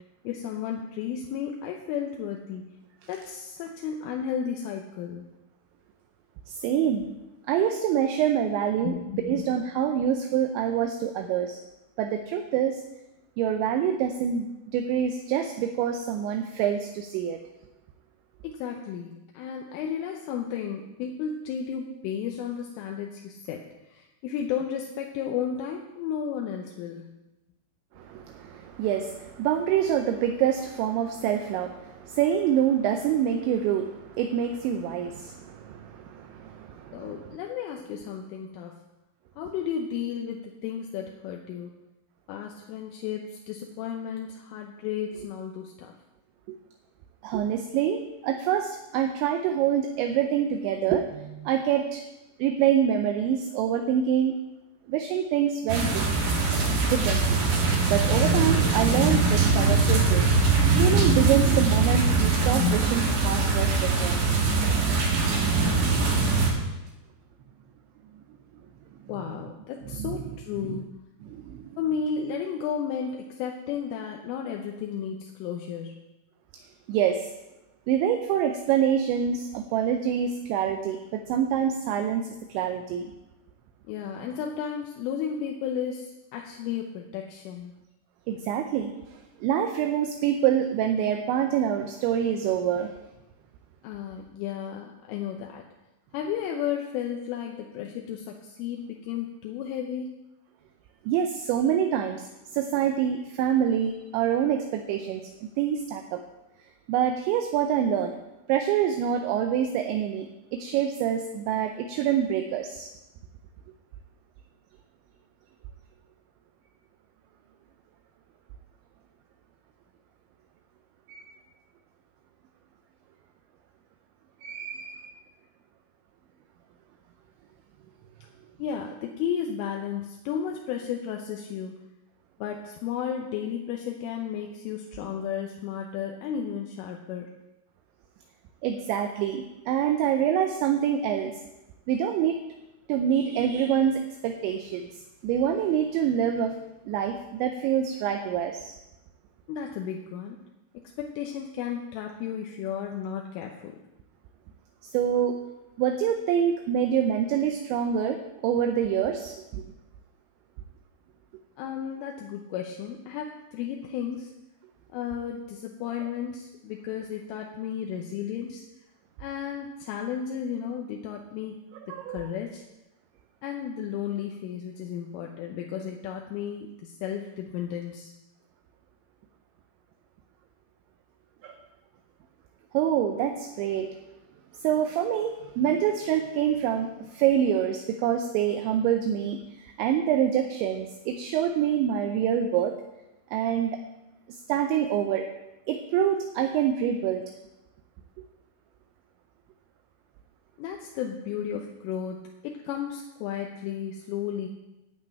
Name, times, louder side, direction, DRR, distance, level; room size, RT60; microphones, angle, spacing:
voice 1, 0.2-2.7 3.1-5.3 8.8-9.5 18.4-27.1 36.9-38.8 39.4-41.7 42.3-45.9 62.6-62.9 69.1-71.0 71.8-76.0 83.9-87.7 93.8-95.7 96.1-100.2 128.6-131.8 132.4-137.3 149.5-150.4 151.0-153.7 161.6-164.3 164.9-168.6 169.2-171.6 171.9-172.6 173.4-178.1 200.6-204.5, left 8 dB, 80° left, 1 dB, 3.3 m, -33 dB
voice 2, 6.5-7.1 7.5-11.6 12.0-12.8 13.4-17.4 28.0-37.1 47.2-52.0 52.4-54.4 54.9-56.1 56.9-57.4 57.9-60.3 60.7-64.2 65.2-65.3 70.0-70.2 70.6-70.8 71.2-71.7 76.9-77.3 77.9-83.1 88.3-88.9 89.4-92.9 101.1-102.3 102.5-105.2 105.6-106.2 106.9-108.1 108.5-112.9 121.1-121.2 124.4-125.1 138.6-141.3 141.9-142.4 142.9-144.9 145.2-146.6 146.9-148.8 154.8-155.4 155.8-159.6 171.9-172.3 181.4-181.6 182.7-183.9 184.6-192.7 193.3-193.8 194.5-195.3 195.7-197.2, right 9 dB, 80° right, 5 dB, 2.8 m, -26 dB
sound 1, 55.7-66.5, right 3 dB, 60° right, 4.2 m, -22 dB
11.5 x 5.9 x 8.8 m, 0.98 s
omnidirectional pair, 5.8 m